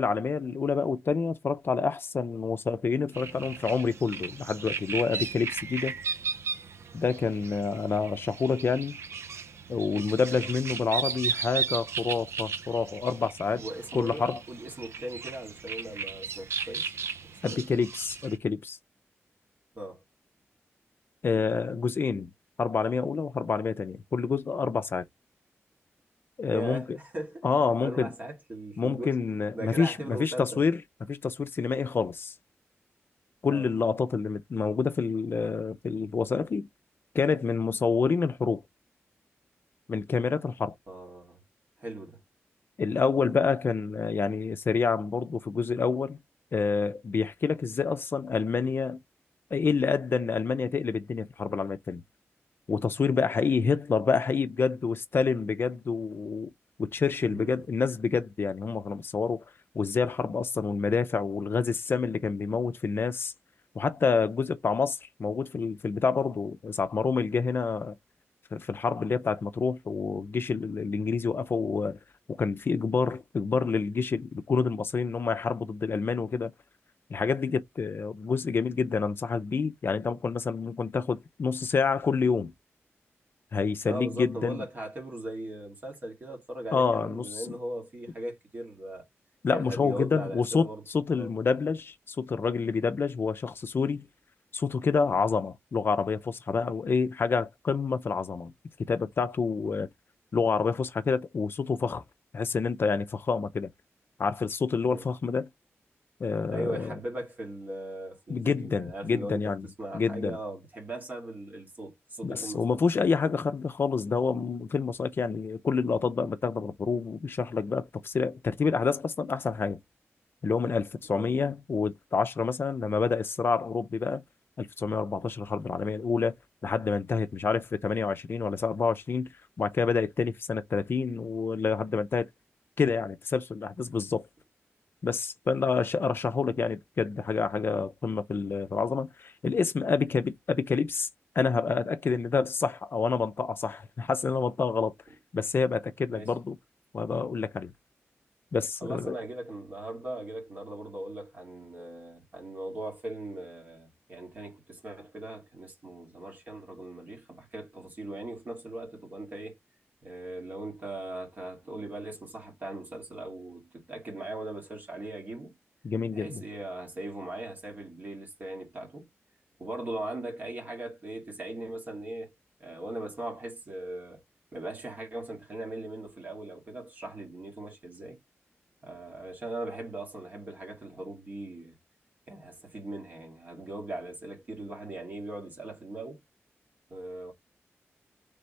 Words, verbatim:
العالميه الاولى بقى والثانيه، اتفرجت على احسن وثائقيين اتفرجت عليهم في عمري كله لحد دلوقتي، اللي هو ابيكاليبس دي ده ده كان انا ارشحه لك يعني. والمدبلج منه بالعربي حاجه خرافه خرافه، اربع ساعات واسمه كل ايه؟ حرب. قول اسمه التاني كده علشان انا ما سمعتش كويس. اسمه ايه؟ ابيكاليبس ابيكاليبس اه آه، جزئين، حرب عالميه اولى وحرب عالميه تانية، كل جزء اربع ساعات. آه، يا ممكن اه اربع ممكن ساعات في ال- في الجزء ممكن ده كده مفيش اعتبره مفيش مسلسل. تصوير مفيش تصوير سينمائي خالص. كل اه اللقطات اللي مت- موجوده في ال- في الوثائقي كانت من مصورين الحروب، من كاميرات الحرب. اه حلو ده. الأول بقى كان يعني سريعا برضه في الجزء الأول، آه، بيحكي لك إزاي أصلا ألمانيا، إيه اللي أدى إن ألمانيا تقلب الدنيا في الحرب العالمية التانية. وتصوير بقى حقيقي، هتلر بقى حقيقي بجد، وستالين بجد و... وتشرشل بجد، الناس بجد يعني هم كانوا بيصوروا. وإزاي الحرب أصلا، والمدافع والغاز السام اللي كان بيموت في الناس. وحتى الجزء بتاع مصر موجود في ال- في البتاع برضه، ساعة ما رومل جه هنا في في الحرب اللي هي بتاعت مطروح، والجيش ال- الانجليزي وقفوا و- وكان في اجبار اجبار للجيش الجنود المصريين ان هم يحاربوا ضد الالمان وكده. الحاجات دي كانت جزء جميل جدا، انصحك بيه يعني. انت ممكن مثلا ممكن تاخد نص ساعة كل يوم، اه هيسليك بالظبط، انا بقول جدا. لك هعتبره زي مسلسل كده اتفرج عليه اه كامل، بما نص. ان هو فيه حاجات كتير آه، لا حلوه دي، مشوق جاوبني جدا، على الاسئله وصوت برضه. صوت اه المدبلج، صوت الراجل اللي بيدبلج هو شخص سوري. صوته كده عظمة، لغة عربية فصحى بقى، وإيه حاجة قمة في العظمة. الكتابة بتاعته آه، لغة عربية فصحى كده، وصوته فخم، تحس إن أنت يعني فخامة كده. عارف الصوت اللي هو الفخم ده؟ ايوه، آه يحببك في ال- في الفيديو، يعني جدا عارف اللي هو جدا انت يعني، بتسمع حاجه جدا. اه بتحبها بسبب ال- الصوت الصوت يكون بس وما مظبوط فيهوش أي حاجة خارجة خالص، ده هو م- فيلم وثائقي يعني. كل اللقطات بقى متاخدة من الحروب، وبيشرح لك بقى التفصيل، ترتيب الأحداث أصلا أحسن حاجة. اللي هو من اه ألف وتسعمية وعشرة مثلا لما بدأ الصراع الأوروبي بقى، ألف وتسعمية وأربعتاشر الحرب العالمية الأولى، لحد ما انتهت مش عارف في تمنية وعشرين ولا سنة أربعة وعشرين. وبعد كده بدأ التاني في سنة تلاتين ولحد ما انتهت كده يعني، تسلسل الأحداث بالظبط. بس فأنا أش- أرشحه لك يعني بجد، حاجة حاجة قمة في ال- في العظمة. الاسم أبي كابي أبي كاليبس، أنا هبقى أتأكد إن ده الصح أو أنا بنطقها صح حاسس إن أنا بنطقها غلط، بس هي بقى أتأكد لك ماشي. برضو وهبقى أقول لك عليه. بس خلاص انا هجي لك النهارده هجي لك النهارده برضه اقول لك عن آه، عن موضوع فيلم آه، يعني تاني كنت سمعته كده، كان اسمه ذا مارشيان، رجل المريخ. هبقى احكي لك تفاصيله يعني، وفي نفس الوقت تبقى انت ايه، آه، لو انت هتقول لي بقى الاسم الصح بتاع المسلسل او تتاكد معايا وانا بسيرش عليه اجيبه، جميل بحيث جدا. ايه هسيفه معايا، هسيف البلاي ليست يعني بتاعته. وبرضه لو عندك اي حاجه ت- ايه تساعدني مثلا ايه آه، وانا بسمعه، بحيث آه، ما يبقاش في حاجه مثلا تخليني امل منه في الاول او كده، تشرح لي دنيته ماشيه ازاي. آه، علشان انا بحب اصلا احب الحاجات الحروب دي، يعني هستفيد منها، يعني هتجاوب لي على اسئله كتير الواحد يعني ايه بيقعد يسالها في دماغه. آه،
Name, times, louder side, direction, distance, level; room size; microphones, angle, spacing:
voice 1, 0.0-6.0 6.9-9.0 9.7-13.6 13.9-14.4 17.4-18.8 21.2-22.3 22.6-25.0 26.4-27.0 27.4-28.1 28.8-30.8 31.1-32.3 33.4-36.7 37.1-38.6 39.9-40.7 42.8-46.2 46.5-49.0 49.5-52.0 52.7-56.5 56.8-59.4 59.7-63.3 63.7-67.9 68.5-72.0 72.3-76.5 77.1-82.5 83.5-84.6 86.7-87.4 89.4-90.7 90.9-94.1 94.5-98.5 98.8-99.9 100.3-102.0 102.3-103.7 104.2-105.5 106.2-106.9 108.3-109.7 109.9-110.4 112.2-119.8 120.4-124.2 124.6-126.3 126.6-129.3 129.6-132.3 132.8-134.3 135.0-141.1 141.4-144.9 145.3-146.6 146.9-147.7 148.5-149.2 165.8-166.4, left 5 dB, 50° left, 0.5 m, -28 dB
sound 1, 3.1-18.4, right 6 dB, 65° right, 0.5 m, -35 dB
voice 2, 13.5-17.0 17.3-17.7 19.8-20.0 21.3-21.4 26.5-27.5 27.8-29.2 29.5-30.7 33.5-33.7 40.9-41.4 41.8-42.2 57.3-57.6 83.8-89.1 89.5-90.8 91.1-91.3 99.6-99.8 104.9-105.1 106.5-112.8 121.1-121.3 136.0-136.1 146.1-146.3 148.8-159.6 160.0-165.5 166.1-169.1 169.6-172.3 172.6-174.2 174.5-178.2 178.8-181.8 182.3-186.2 186.9-187.3, right 1 dB, 40° right, 1.9 m, -39 dB
3.4 x 3.3 x 4.1 m
wide cardioid pair, 160°, 5 cm